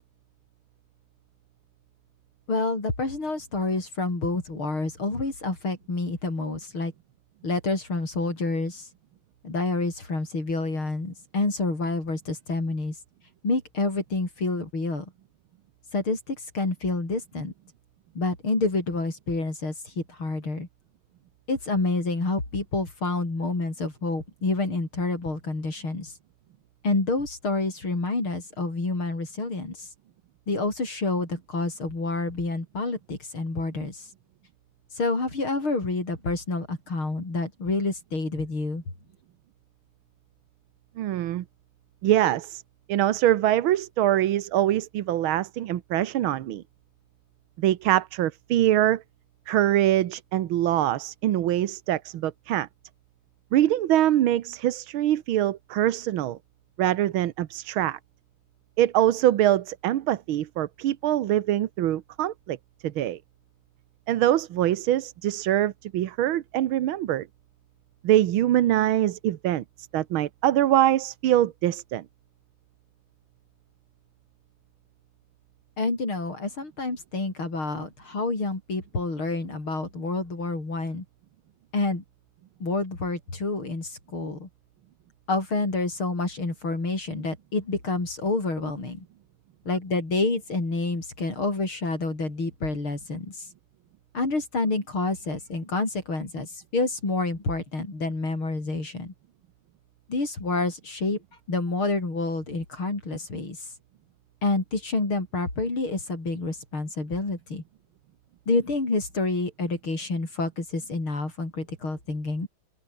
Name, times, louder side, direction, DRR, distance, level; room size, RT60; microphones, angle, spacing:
voice 1, 2.5-6.9 7.4-8.9 9.4-12.9 13.4-15.1 15.9-17.5 18.2-20.7 21.5-26.1 26.8-29.9 30.5-34.1 35.0-38.8 75.8-81.0 81.7-82.0 82.6-84.5 85.3-89.1 89.7-93.4 94.1-99.1 100.1-101.2 101.5-103.7 104.4-107.6 108.5-112.5, left 3 dB, 80° left, 7.6 m, -28 dB
voice 2, 41.0-41.4 42.0-42.6 42.9-46.6 47.6-49.0 49.5-52.7 53.5-56.4 56.8-58.0 58.8-62.6 62.8-63.2 64.1-67.3 68.0-72.0, right 12 dB, 75° right, 1.8 m, -23 dB
open air
omnidirectional pair, 2.3 m